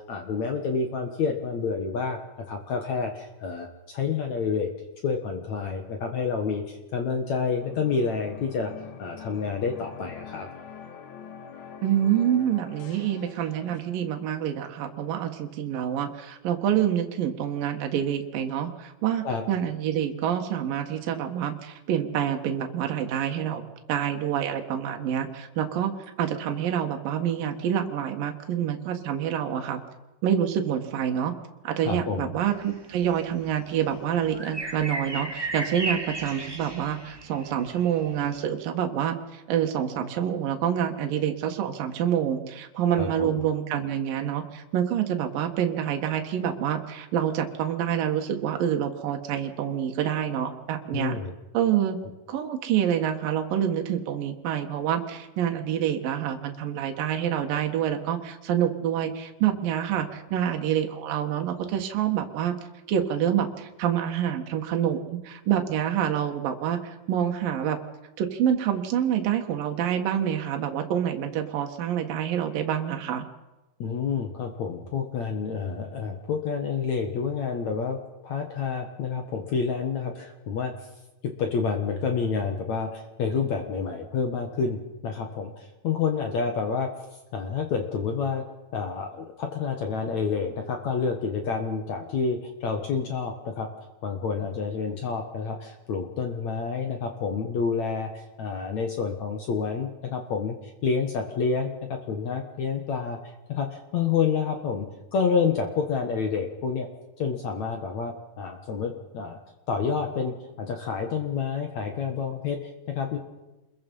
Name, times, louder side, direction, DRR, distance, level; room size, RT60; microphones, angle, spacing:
voice 1, 0.1-2.2 2.5-4.7 5.0-8.7 9.0-10.5 19.2-19.4 31.8-32.3 43.0-43.4 50.9-51.3 73.8-78.0 78.2-80.7 81.2-86.9 87.3-88.4 88.7-93.7 94.0-103.2 103.5-104.9 105.1-106.9 107.2-109.4 109.7-113.2, left 5 dB, 55° left, 4 dB, 2.3 m, -29 dB
sound 1, 7.4-13.8, left 7 dB, 85° left, 4.1 m, -44 dB
voice 2, 11.8-23.6 23.9-25.9 26.2-29.8 30.2-31.3 31.6-51.2 51.5-52.0 52.3-62.5 62.9-67.8 68.2-73.2, right 9 dB, 60° right, 4 dB, 3.1 m, -27 dB
sound 2, 32.4-38.4, right 2 dB, 15° right, 0.9 m, -35 dB
28.5 x 21.5 x 5.5 m, 1.0 s
omnidirectional pair, 4.8 m